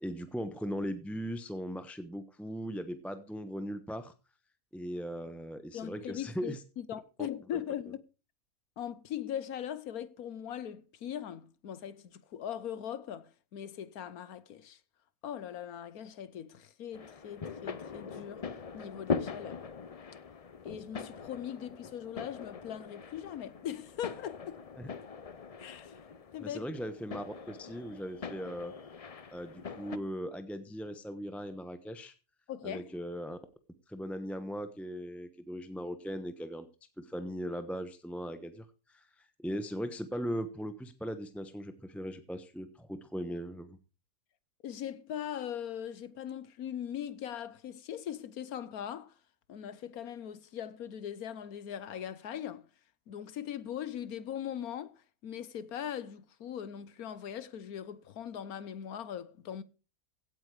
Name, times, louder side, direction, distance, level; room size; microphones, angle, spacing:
voice 1, 0.0-4.1 4.7-6.6 7.5-7.6 24.8-24.9 26.4-28.7 29.3-32.1 32.6-33.4 33.9-36.7 37.0-43.8, equal, ahead, 0.9 m, -39 dB
voice 2, 5.7-8.0 8.8-14.8 15.2-18.4 18.7-19.6 20.6-24.6 25.6-26.0 26.3-26.6 32.5-32.9 44.6-49.1 49.5-52.7 53.1-54.9 55.2-59.6, left 9 dB, 85° left, 1.4 m, -40 dB
sound 1, 16.9-30.0, left 5 dB, 40° left, 0.5 m, -42 dB
16.5 x 8.9 x 4.9 m
omnidirectional pair, 1.5 m